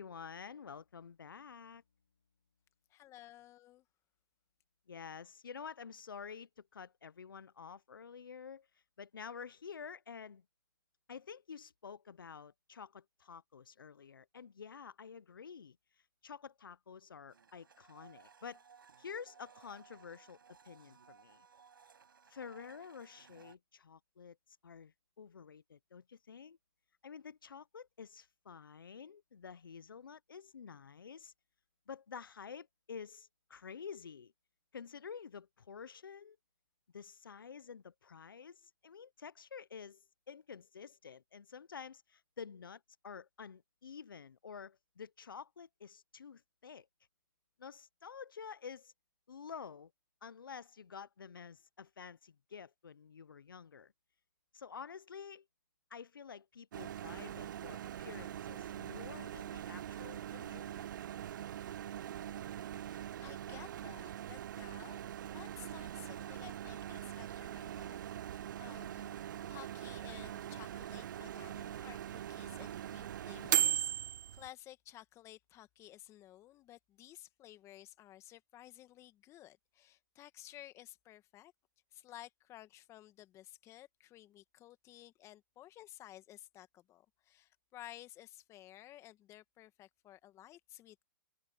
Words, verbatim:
Everyone, welcome back. Hello. Yes, you know what? I'm sorry to cut everyone off earlier, but now we're here, and I think you spoke about chocolate tacos earlier. And yeah, I agree. Chocolate tacos are iconic. But here's a controversial opinion from me. Ferrero Rocher chocolates are overrated, don't you think? I mean, the chocolate is fine, the hazelnut is nice, but the hype is crazy. Considering the portion, the size, and the price, I mean, texture is inconsistent, and sometimes the nuts are uneven or the chocolate is too thick. Nostalgia is low unless you got them as a fancy gift when you were younger. So honestly, I feel like people buy them for appearances more than actual taste. I get that, but now let's talk something I think is underrated. Um, Hockey and chocolate are cookies and cream flavors. Classic chocolate Pocky is known, but these flavors are surprisingly good. Texture is perfect, slight crunch from the biscuit, creamy coating, and portion size is snackable. Price is fair, and they're perfect for a light sweet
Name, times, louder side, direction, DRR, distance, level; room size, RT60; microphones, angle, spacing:
voice 1, 0.0-1.8 4.9-8.7 9.0-10.4 11.1-15.8 16.2-18.6 19.0-21.5 22.3-26.6 27.0-31.3 31.9-34.3 34.7-36.4 36.9-40.0 40.3-46.9 47.6-48.9 49.3-49.9 50.2-53.9 54.5-55.4 55.9-60.9, left 6 dB, 90° left, 0.7 m, -50 dB
voice 2, 2.9-3.8 62.8-81.5 81.9-91.0, left 14 dB, 25° left, 1.9 m, -55 dB
Domestic sounds home sounds, 17.3-23.6, right 6 dB, 85° right, 6.5 m, -61 dB
Microwave oven, 56.7-74.5, right 11 dB, 65° right, 0.5 m, -40 dB
open air
hypercardioid pair, 130°, 11 cm